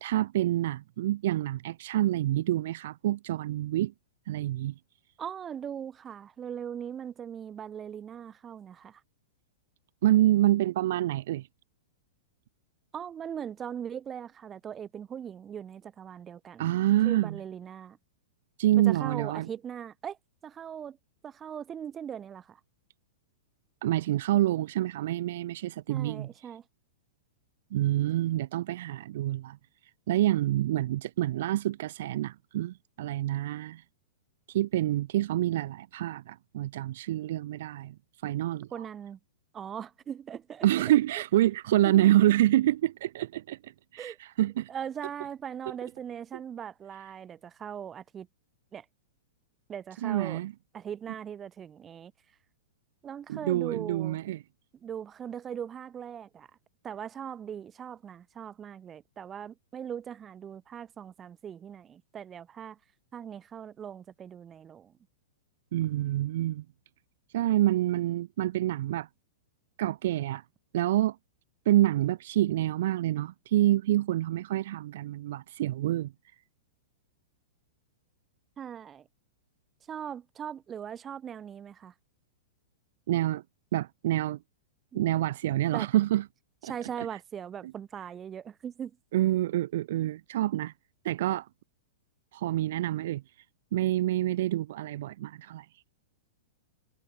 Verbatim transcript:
ถ้าเป็นหนังอย่างหนังแอคชั่นอะไรอย่างนี้ดูไหมคะพวกจอห์นวิกอะไรอย่างนี้อ้อดูค่ะเร็วๆนี้มันจะมีบัลเลริน่าเข้านะคะมันมันเป็นประมาณไหนเอ่ยอ้อมันเหมือนจอห์นวิกเลยอะค่ะแต่ตัวเอกเป็นผู้หญิงอยู่ในจักรวาลเดียวกันอ่ชื่อบัลาเลริน่าจริงเหรอมันจะเข้าเดี๋ยวอาทิตย์หน้าเอ้ยจะเข้าจะเข้าสิ้นสิ้นเดือนนี้แหละค่ะหมายถึงเข้าโรงใช่ไหมคะไม่ไม่ไม่ใช่สตรีใช่มมิ่งใช่อืมเดี๋ยวต้องไปหาดูละแล้วอย่างเหมือนจะเหมือนล่าสุดกระแสหนังอะไรนะที่เป็นที่เขามีหลายๆภาคอะเราจำชื่อเรื่องไม่ได้ไฟนอลเหรอ คนนั้นอ๋อ อุ้ยคนละแนวเลย เออใช่ Final Destination บัตรลายเดี๋ยวจะเข้าอาทิตย์เนี่ย เดี๋ยวจะใช่เข้าไหมอาทิตย์หน้าที่จะถึงนี้น้องเคยดูดูดูไหมเอ่ยดูเคยเคยดูภาคแรกอะแต่ว่าชอบดีชอบนะชอบมากเลย แต่ว่าไม่รู้จะหาดูภาคสองสามสี่ที่ไหน แต่เดี๋ยวถ้าภาคนี้เข้าโรงจะไปดูในโรงอืมใช่มันมันมันเป็นหนังแบบเก่าแก่อะแล้วเป็นหนังแบบฉีกแนวมากเลยเนาะที่ที่คนเขาไม่ค่อยทำกันมันหวาดเสียวเวอร์ใช่ชอบชอบหรือว่าชอบแนวนี้ไหมคะแนวแบบแนวแนวหวาดเสียวเนี่ยเหรอ แบบใช่ใช่หวาดเสียวแบบคนตายเยอะเออเออเออเออชอบนะแต่ก็พอมีแนะนำไหมเอ่ยไม่ไม่ไม่ได้ดูอะไรบ่อยมากเท่าไหร่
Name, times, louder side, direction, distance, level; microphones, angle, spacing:
voice 1, 0.0-3.9 4.3-4.7 10.0-11.5 16.6-17.4 18.6-19.5 23.8-26.3 27.7-29.6 30.1-33.8 34.5-37.9 38.2-38.9 40.6-44.7 50.0-50.5 53.3-54.4 65.7-66.6 67.3-69.1 69.8-70.4 70.7-71.2 71.6-76.1 83.1-83.4 83.7-84.4 84.9-86.2 86.6-86.7 87.6-87.7 89.1-90.7 91.0-91.5 92.3-93.2 93.7-95.7, right 14 dB, 60° right, 1.3 m, -27 dB
voice 2, 5.2-9.0 12.9-16.7 17.0-18.0 18.8-20.2 20.4-21.0 21.2-22.6 25.9-26.6 38.7-39.2 39.5-40.7 41.8-42.1 44.0-44.2 44.7-48.3 48.7-48.8 49.7-50.4 50.7-52.1 53.0-54.2 54.8-56.5 56.8-62.8 63.1-64.9 78.6-79.1 79.9-81.9 84.9-85.0 85.7-85.9 86.6-89.0, right 8 dB, 25° right, 3.1 m, -40 dB
hypercardioid pair, 110°, 0 cm